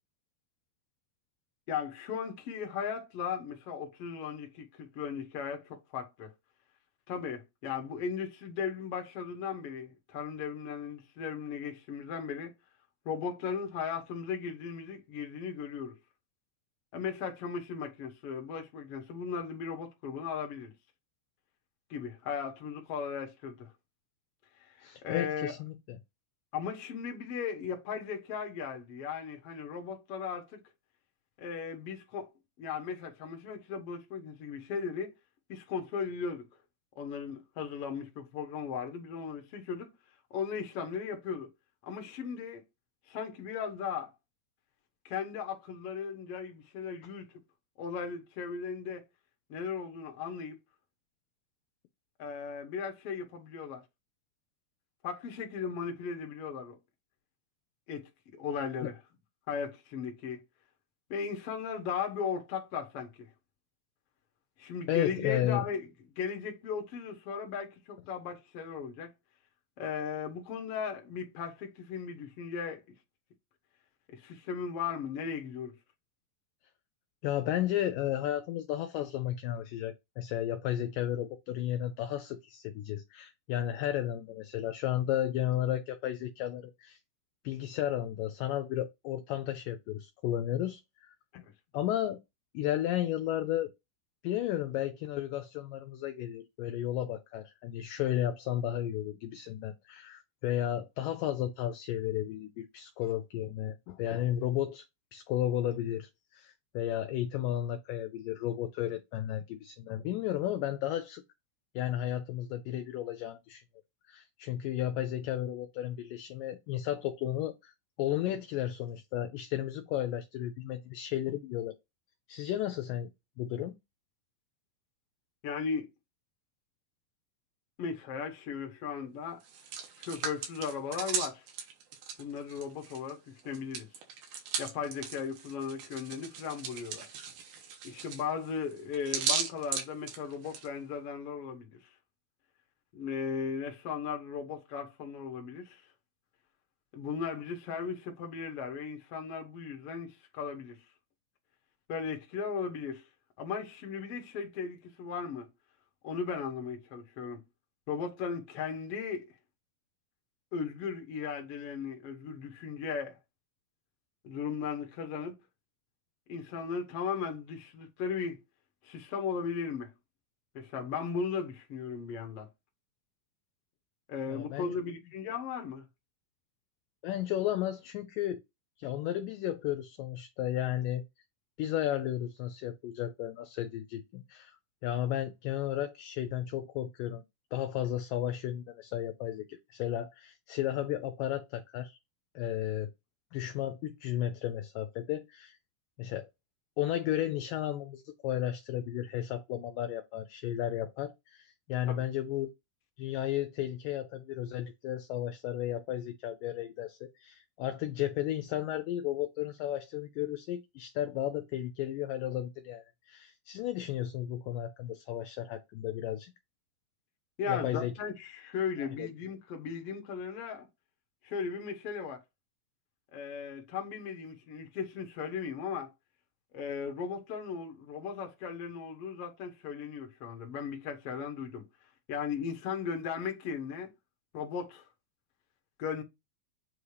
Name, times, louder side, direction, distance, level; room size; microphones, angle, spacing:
voice 1, 1.7-6.3 7.1-12.5 13.0-16.0 16.9-20.7 21.9-23.7 24.6-25.5 26.5-30.6 31.4-32.3 32.6-35.1 35.5-36.5 37.0-39.9 40.3-41.5 41.9-42.6 43.1-44.1 45.0-47.3 47.8-49.0 49.5-50.5 52.2-53.8 55.0-56.8 57.9-59.0 59.5-60.4 61.1-63.3 64.6-65.9 66.2-69.1 69.8-72.8 74.1-75.8 125.4-125.9 127.8-129.4 130.0-131.4 132.2-133.9 134.6-137.1 137.8-141.8 142.9-145.8 146.9-150.8 151.9-153.0 153.4-155.5 156.0-157.4 157.9-159.3 160.5-163.2 164.2-165.4 166.3-168.4 168.8-169.9 170.5-172.5 174.1-175.8 201.9-202.0 217.4-220.7 221.2-222.2 223.1-225.9 226.5-231.7 232.1-233.9 234.3-234.8 235.8-236.0, left 6 dB, 60° left, 1.6 m, -37 dB
voice 2, 24.8-26.0 58.8-58.9 64.9-65.7 77.2-87.0 87.4-91.4 91.7-92.2 92.5-93.7 94.2-104.9 105.1-111.2 111.8-113.6 114.1-117.7 118.0-121.8 122.3-123.1 123.4-123.8 174.3-174.8 177.0-178.4 178.8-181.0 181.6-184.6 184.8-187.2 187.5-192.0 192.4-192.9 193.3-195.6 196.0-196.3 196.8-202.5 203.0-216.3 217.5-217.9 218.8-219.1, left 12 dB, 80° left, 2.1 m, -33 dB
Hands, 129.4-133.1 133.4-140.7, right 6 dB, 85° right, 3.2 m, -37 dB
7.6 x 2.7 x 4.8 m
omnidirectional pair, 4.3 m